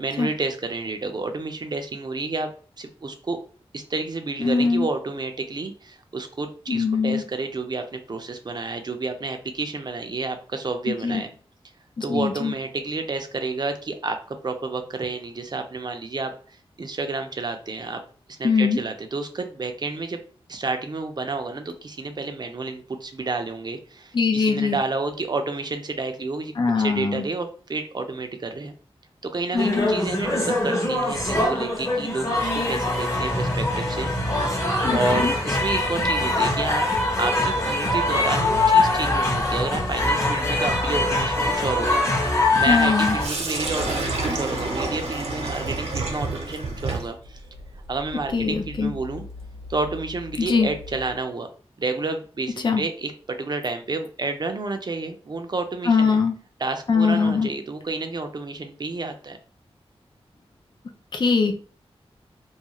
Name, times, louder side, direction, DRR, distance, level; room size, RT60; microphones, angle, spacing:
voice 1, 0.0-2.5 2.8-3.4 3.7-11.3 12.0-18.0 18.3-20.2 20.5-28.7 29.3-34.1 34.4-36.9 37.2-42.0 42.5-47.4 47.9-49.2 49.7-51.5 51.8-56.2 56.6-59.4, right 3 dB, 40° right, 6 dB, 0.5 m, -30 dB
voice 2, 4.4-4.9 6.7-7.2 10.9-11.2 12.0-12.5 18.4-18.8 24.1-24.8 26.6-27.2 29.5-29.9 34.8-35.3 42.7-43.2 48.3-48.9 50.4-50.7 52.6-52.8 55.9-56.3 56.9-57.5 61.1-61.5, left 5 dB, 45° left, 4 dB, 0.4 m, -22 dB
sound 1, 29.5-43.3, left 2 dB, 30° left, 0.9 m, -23 dB
Sink (filling or washing), 43.2-51.1, right 2 dB, 85° right, 0.8 m, -31 dB
2.3 x 2.3 x 2.9 m, 0.40 s
wide cardioid pair, 90°, 11 cm